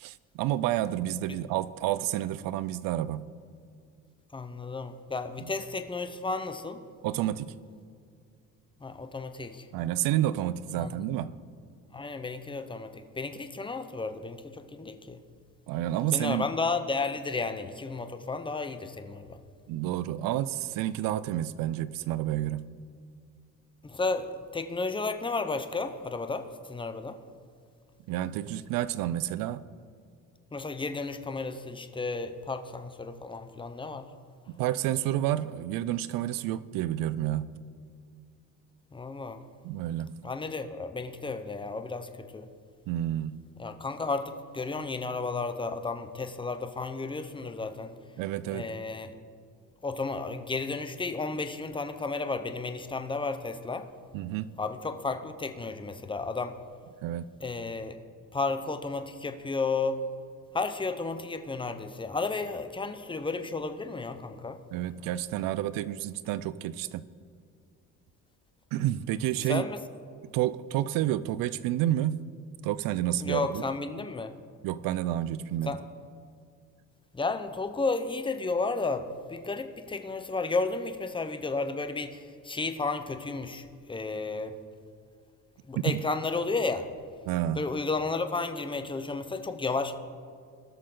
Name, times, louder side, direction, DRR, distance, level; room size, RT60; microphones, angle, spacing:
voice 1, 0.0-3.3 5.4-5.5 7.0-7.5 9.7-11.4 15.7-16.5 19.7-22.6 28.1-29.6 34.5-37.5 39.6-40.2 42.9-43.4 48.2-48.7 54.1-54.5 57.0-57.3 64.7-67.0 68.7-69.7 70.3-72.2 72.6-73.6 74.6-75.8 85.7-86.0 87.3-87.7, right 13 dB, 80° right, 17 dB, 0.5 m, -30 dB
voice 2, 4.3-6.8 8.8-9.7 10.8-10.9 11.9-15.2 16.1-19.4 23.8-27.2 30.5-34.1 38.9-39.4 40.2-42.5 43.6-47.9 48.5-49.2 49.8-53.9 54.6-56.6 57.4-58.0 58.3-60.0 60.5-64.6 69.5-69.8 73.2-74.3 75.6-75.8 77.1-84.6 85.7-86.9 87.6-90.0, left 3 dB, 15° left, 9 dB, 0.8 m, -33 dB
19.0 x 6.4 x 3.8 m, 2.2 s
cardioid pair, 90°, 33 cm